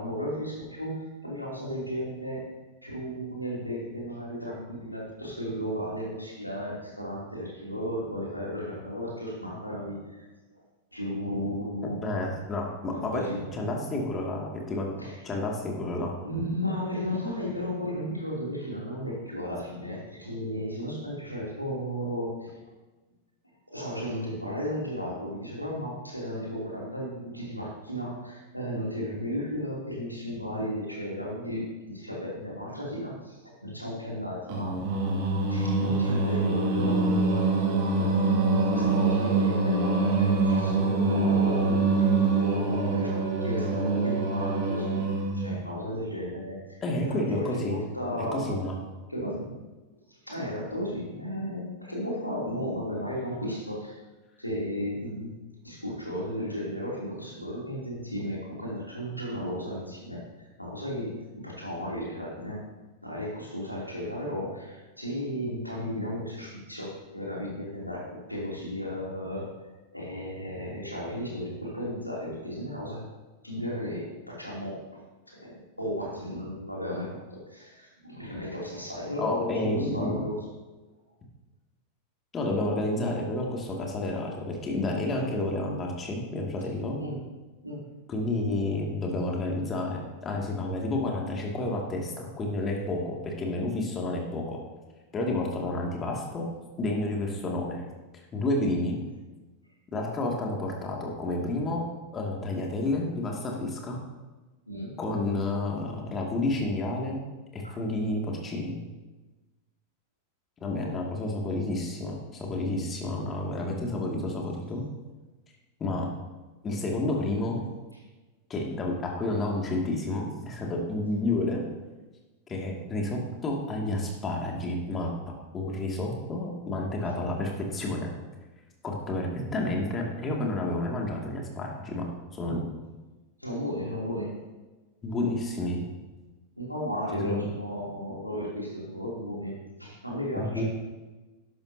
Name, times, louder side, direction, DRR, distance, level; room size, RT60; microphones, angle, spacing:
voice 1, 0.0-2.4 2.8-10.3 10.5-10.6 10.9-12.2 12.9-13.4 15.0-15.2 16.2-22.6 23.7-34.8 35.5-37.7 37.9-42.1 42.3-45.0 45.3-46.8 47.3-48.6 49.1-49.5 50.1-54.0 54.4-55.4 55.6-62.6 63.0-69.5 69.9-73.0 73.4-80.4 87.0-87.2 87.6-87.8 104.7-104.9 110.7-111.0 132.4-132.6 133.4-134.3 136.6-140.6, equal, 90° left, -4 dB, 3.0 m, -34 dB
voice 2, 12.0-14.9 15.2-16.1 46.8-47.8 48.2-48.8 79.2-80.2 82.3-87.0 88.1-94.6 95.1-97.8 98.3-99.0 99.9-101.9 102.1-104.0 105.0-107.2 107.5-108.8 110.6-114.8 115.8-116.1 116.6-117.6 118.5-121.7 122.5-128.1 128.8-132.6 135.0-135.8 137.1-137.5 140.4-140.6, left 2 dB, 25° left, 0 dB, 2.4 m, -30 dB
Singing, 34.5-45.6, right 3 dB, 50° right, 2.2 m, -25 dB
12.0 x 11.5 x 2.8 m, 1.2 s
figure-of-eight pair, 90°, 0 cm